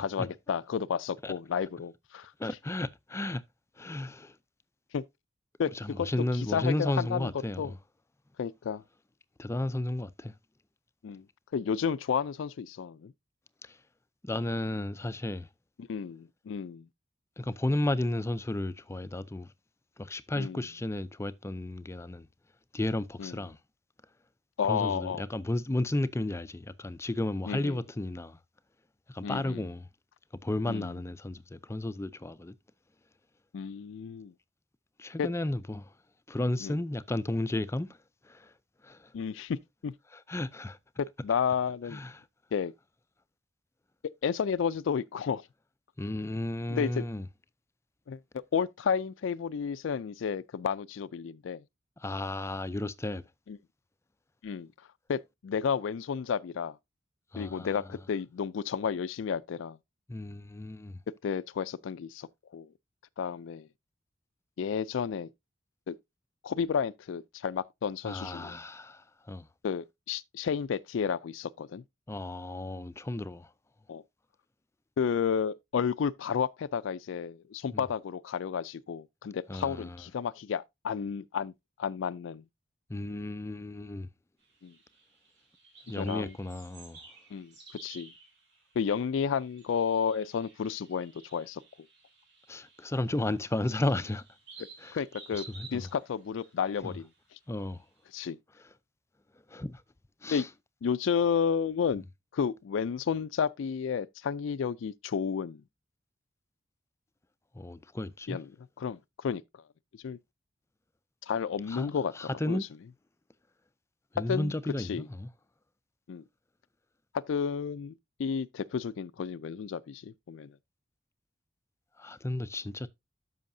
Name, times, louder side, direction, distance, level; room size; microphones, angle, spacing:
voice 1, 0.0-2.3 4.9-5.0 5.6-6.1 6.5-7.3 7.6-7.7 8.4-8.8 11.0-11.2 11.5-13.1 15.8-16.9 20.4-20.6 23.2-23.4 24.6-25.2 27.5-27.8 29.2-29.7 30.7-31.0 33.5-34.3 35.2-35.3 36.6-36.8 39.1-39.9 41.0-42.0 42.5-42.7 44.2-45.4 46.7-47.0 48.1-51.6 53.5-53.6 54.4-54.7 55.1-56.7 57.4-59.8 61.2-62.3 62.5-62.7 63.2-63.7 64.6-65.3 65.9-66.0 66.4-68.6 69.6-71.8 73.9-74.0 75.0-81.5 81.8-82.4 84.6-84.7 85.9-86.3 87.3-87.5 87.8-88.1 88.8-91.6 94.9-95.4 95.7-97.1 98.1-98.4 100.3-100.4 100.8-102.0 102.3-105.6 108.3-108.5 108.8-109.4 110.0-110.2 111.2-112.6 114.3-114.5 114.8-115.1 116.1-116.2 117.1-117.9 118.2-120.5, left 6 dB, 85° left, 0.4 m, -31 dB
voice 2, 2.4-3.4 3.8-4.4 5.7-7.8 9.4-10.3 13.6-13.8 14.2-15.5 17.4-19.5 20.0-22.3 22.7-23.6 24.7-28.4 29.1-29.9 30.4-32.5 35.0-35.9 36.3-38.0 38.2-38.5 38.8-39.1 40.1-40.8 41.9-42.2 46.0-47.2 52.0-53.2 57.3-57.8 60.1-61.0 68.0-69.5 72.1-73.5 77.7-77.8 79.5-80.0 82.9-84.1 85.9-87.0 92.5-94.2 94.8-95.0 95.3-95.9 96.8-97.0 97.5-97.8 99.5-99.8 100.2-100.5 107.5-108.4 111.7-112.7 114.1-115.3 122.0-122.9, left 1 dB, 15° left, 0.4 m, -33 dB
sound 1, 84.4-97.8, right 4 dB, 65° right, 4.2 m, -53 dB
12.5 x 5.6 x 2.6 m
head